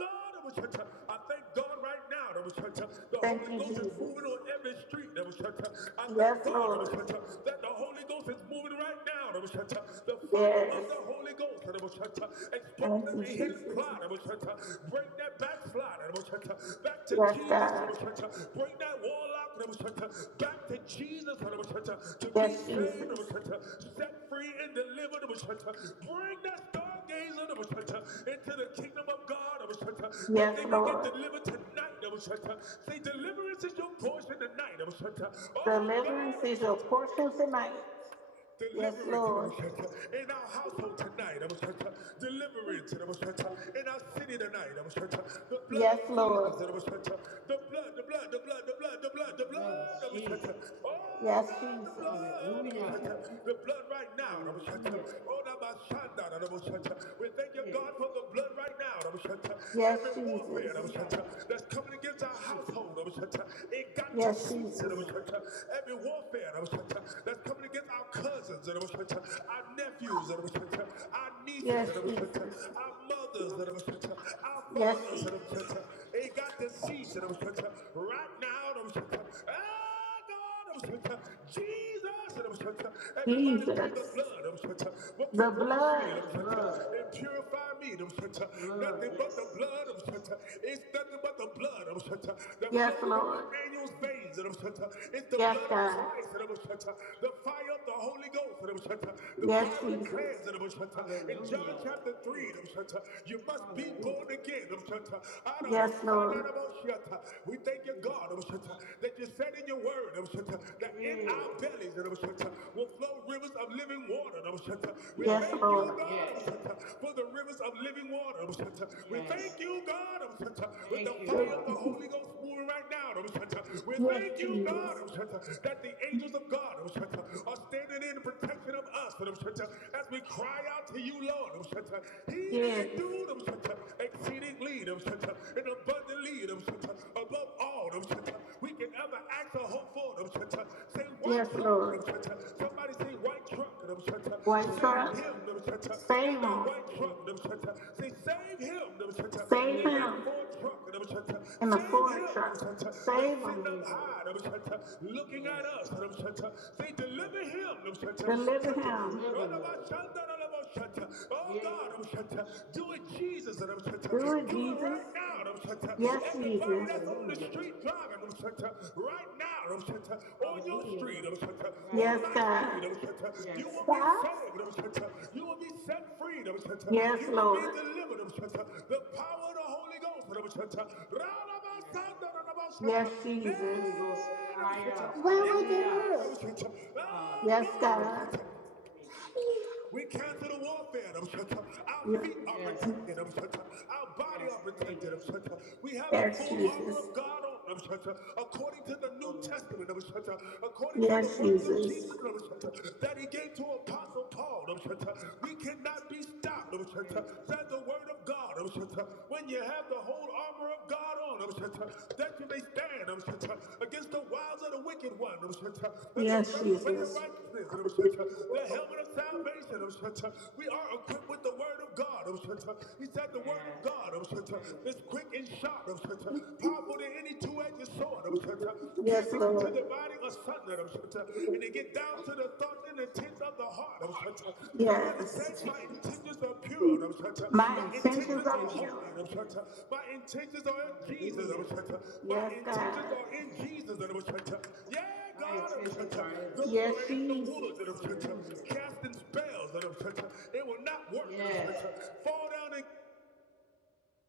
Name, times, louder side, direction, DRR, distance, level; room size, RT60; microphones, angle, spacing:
voice 1, 0.0-36.7 38.6-52.6 52.9-53.2 53.5-86.4 86.9-89.3 89.5-149.5 149.8-158.9 159.3-183.1 183.4-184.7 185.0-185.1 185.4-188.4 189.9-218.1 218.3-237.5 237.8-248.3 248.6-251.9 252.2-252.8, right 3 dB, 40° right, 12 dB, 0.8 m, -39 dB
voice 2, 3.2-4.1 6.1-6.9 10.3-10.8 12.8-13.8 17.1-17.9 22.3-22.9 30.3-31.1 35.7-37.8 38.7-39.5 42.7-42.8 45.7-46.5 51.2-51.8 59.7-60.7 64.1-64.7 70.1-70.2 71.6-72.2 74.8-75.2 76.8-76.9 83.3-83.9 85.3-86.2 92.7-93.4 95.4-96.1 99.4-100.3 105.7-106.4 115.2-115.8 121.3-121.5 121.9-122.0 124.0-124.2 124.5-124.8 132.5-132.9 141.3-141.9 144.5-145.1 146.1-146.6 149.5-150.2 151.6-152.5 153.1-153.5 158.3-159.2 164.1-165.0 166.0-166.8 171.9-172.8 173.9-174.2 176.9-177.7 182.8-183.8 185.2-186.2 187.4-188.3 189.1-189.8 192.1-192.2 192.8-192.9 196.1-196.9 201.0-201.9 216.2-217.1 218.0-218.1 218.5-218.6 226.3-226.7 228.6-228.7 229.0-229.7 231.3-231.6 234.1-234.2 234.7-235.1 236.8-237.0 237.5-238.6 242.2-243.1 246.6-247.5, right 2 dB, 15° right, 3 dB, 0.6 m, -30 dB
voice 3, 49.5-50.4 51.0-51.1 52.0-53.0 54.2-55.1 56.7-56.9 57.6-57.8 60.7-61.1 62.5-62.6 64.7-65.2 86.2-86.9 88.5-89.3 100.9-101.8 102.2-102.5 103.6-104.2 105.6-105.9 107.9-108.1 110.9-111.5 115.2-116.3 119.0-119.4 120.8-121.7 144.6-145.1 146.9-147.1 149.6-150.2 153.5-154.1 155.3-156.0 157.1-157.8 158.9-159.8 161.4-161.7 165.3-165.5 166.8-167.5 170.4-171.3 171.8-172.3 173.4-173.9 181.7-182.4 183.6-186.0 187.0-188.2 188.9-189.1 190.2-190.4 192.5-192.8 194.3-194.5 194.7-195.0 196.5-196.8 199.0-199.6 201.3-201.5 201.8-201.9 207.0-207.2 223.3-223.8 224.5-224.8 235.5-236.2 238.2-239.1 239.4-239.5 241.0-241.7 245.3-247.0 247.9-248.7 251.2-251.7, right 1 dB, 80° right, 5 dB, 2.1 m, -41 dB
29.0 x 22.0 x 6.8 m, 2.8 s
head